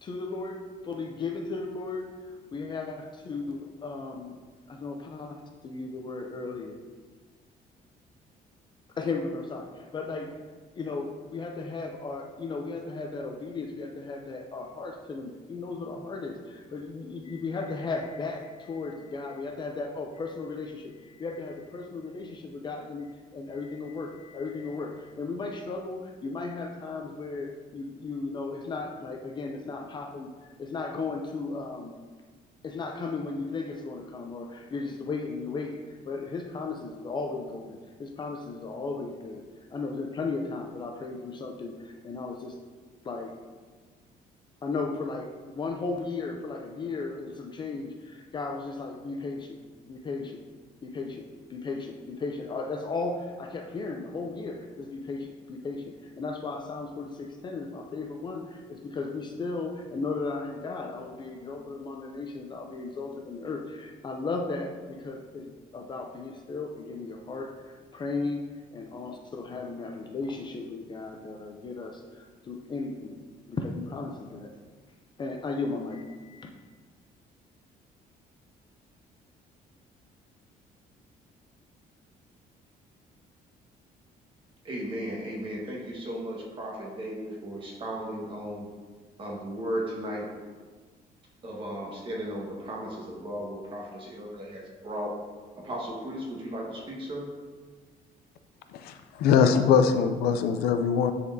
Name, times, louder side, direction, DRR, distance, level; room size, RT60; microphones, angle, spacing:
voice 1, 0.0-4.3 4.7-6.8 9.0-10.3 10.7-30.3 30.6-32.0 32.6-39.4 39.7-42.6 43.0-43.3 44.6-49.6 49.9-50.4 50.8-73.2 73.5-74.5 75.2-76.5, left 3 dB, 30° left, 3 dB, 0.5 m, -35 dB
voice 2, 84.6-88.7 89.2-90.3 91.4-95.2 95.6-97.3, equal, 35° right, -2 dB, 1.4 m, -35 dB
voice 3, 98.8-101.1, left 7 dB, 90° left, 9 dB, 0.5 m, -22 dB
9.9 x 4.2 x 2.7 m, 1.4 s
cardioid pair, 155°, 16 cm